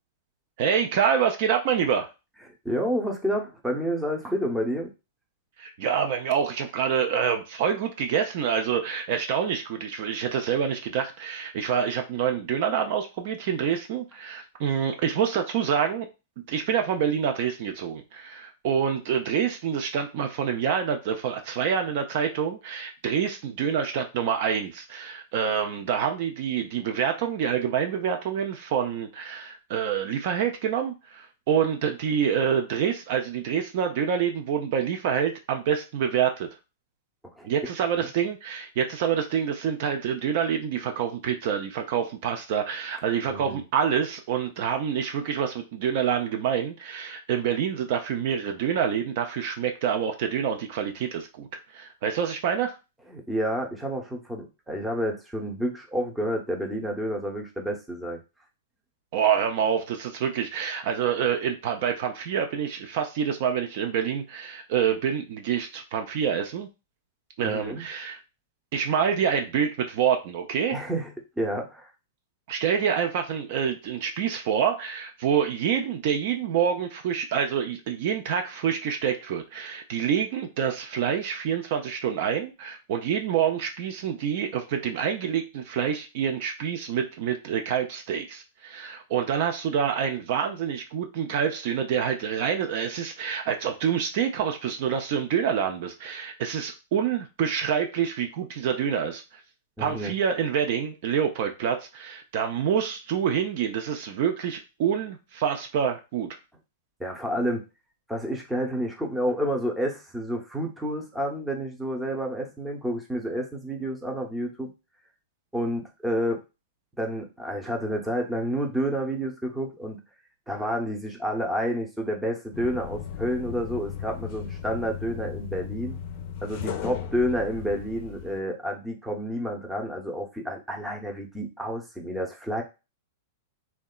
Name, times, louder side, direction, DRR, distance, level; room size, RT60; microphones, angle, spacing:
voice 1, 0.6-2.1 5.6-16.1 16.4-36.5 37.4-51.5 51.7-52.7 59.1-66.7 67.4-68.2 68.7-70.8 72.5-99.2 99.8-106.3, right 8 dB, 55° right, 5 dB, 0.4 m, -27 dB
voice 2, 2.6-4.9 37.4-37.5 38.0-38.1 43.3-43.6 53.1-58.2 67.4-67.8 70.7-71.1 71.4-71.9 99.8-100.2 107.0-107.6 108.1-114.7 115.5-116.4 117.0-120.0 120.5-126.0 126.4-132.6, equal, 5° right, 1 dB, 0.6 m, -29 dB
Freight Elevator, 122.5-128.4, left 8 dB, 55° left, 0.4 m, -36 dB
2.7 x 2.2 x 2.3 m, 0.28 s
hypercardioid pair, 115°, 0 cm